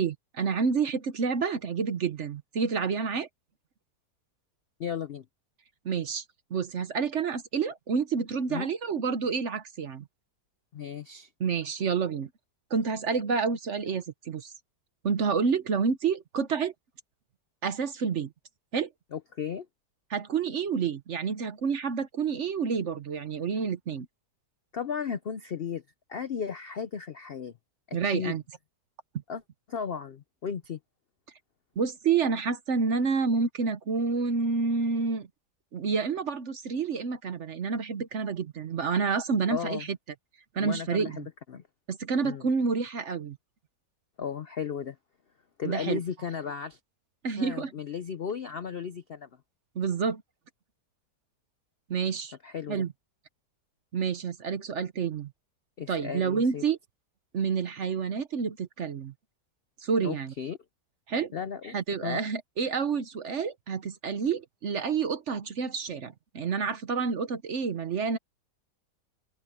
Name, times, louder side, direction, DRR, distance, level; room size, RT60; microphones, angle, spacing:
voice 1, 0.0-3.3 5.8-6.2 6.5-10.1 11.4-12.3 12.7-14.5 15.0-16.7 17.6-18.3 18.7-18.9 20.1-24.1 27.9-28.4 31.8-35.3 35.7-40.0 40.5-41.3 41.9-43.4 45.6-46.0 47.2-47.7 49.7-50.2 51.9-52.4 52.7-52.9 53.9-55.3 55.9-56.8 57.3-59.1 59.8-60.3 61.1-61.3 61.7-68.2, right 5 dB, 50° right, 1.1 m, -29 dB
voice 2, 4.8-5.2 8.5-8.7 10.7-11.3 19.1-19.7 24.7-25.8 26.1-27.5 27.9-28.3 29.3-29.4 29.7-30.8 39.5-39.9 40.6-41.6 42.2-42.4 44.2-45.0 45.6-46.8 47.4-49.3 52.4-52.8 55.8-56.6 60.0-60.6 61.3-61.8 62.0-62.2, left 7 dB, 60° left, 0.6 m, -35 dB
open air
omnidirectional pair, 1.8 m